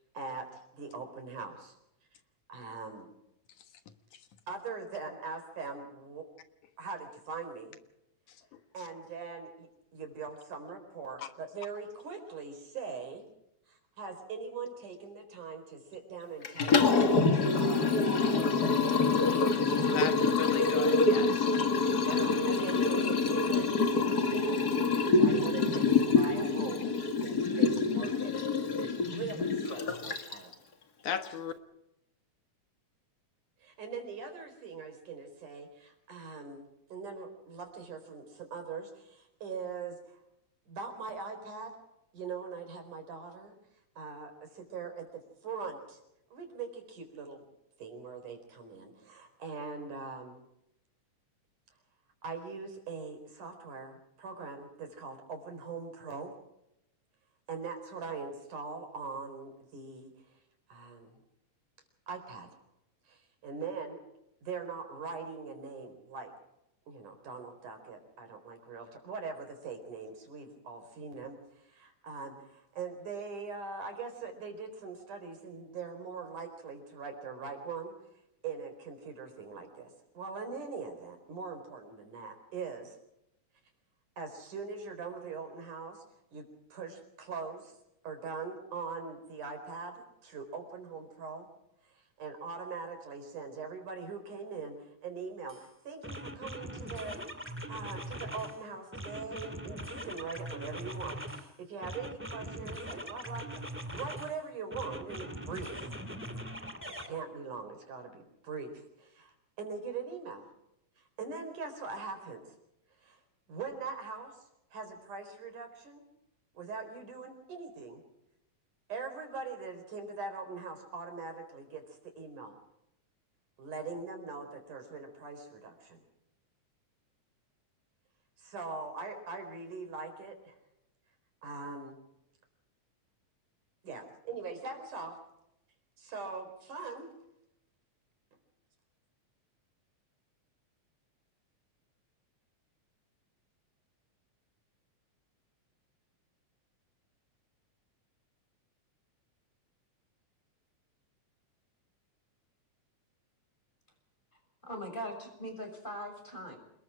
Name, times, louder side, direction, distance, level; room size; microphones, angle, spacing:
voice 1, 0.1-1.8 2.5-3.1 4.5-6.3 6.8-7.8 8.7-13.3 13.7-19.0 22.0-26.9 27.2-30.5 33.6-40.2 40.7-41.8 42.1-43.6 44.0-46.0 46.3-47.4 47.8-50.4 52.2-56.3 57.5-60.1 60.7-61.2 62.1-62.5 63.1-64.0 64.4-66.3 66.9-71.4 71.7-78.0 78.4-83.0 84.2-86.0 86.3-87.7 88.0-91.5 92.2-97.2 97.7-103.5 103.8-105.9 106.9-110.5 111.2-112.5 113.0-113.2 113.5-114.4 114.7-116.0 116.5-118.0 118.9-122.5 123.6-126.0 128.4-130.5 131.4-132.0 133.8-135.2 136.0-137.1, right 4 dB, 80° right, 5.9 m, -42 dB
Liquid, 16.4-30.5, left 4 dB, 35° left, 2.1 m, -26 dB
voice 2, 19.9-21.6 22.1-22.2 31.0-31.5, left 8 dB, 75° left, 2.9 m, -35 dB
sound 1, 95.5-95.6 96.0-98.6 98.9-101.5 101.8-104.3 104.7-107.1, equal, 5° right, 1.9 m, -41 dB
voice 3, 154.6-156.6, equal, 15° left, 6.6 m, -40 dB
27.5 x 21.5 x 4.9 m
omnidirectional pair, 3.5 m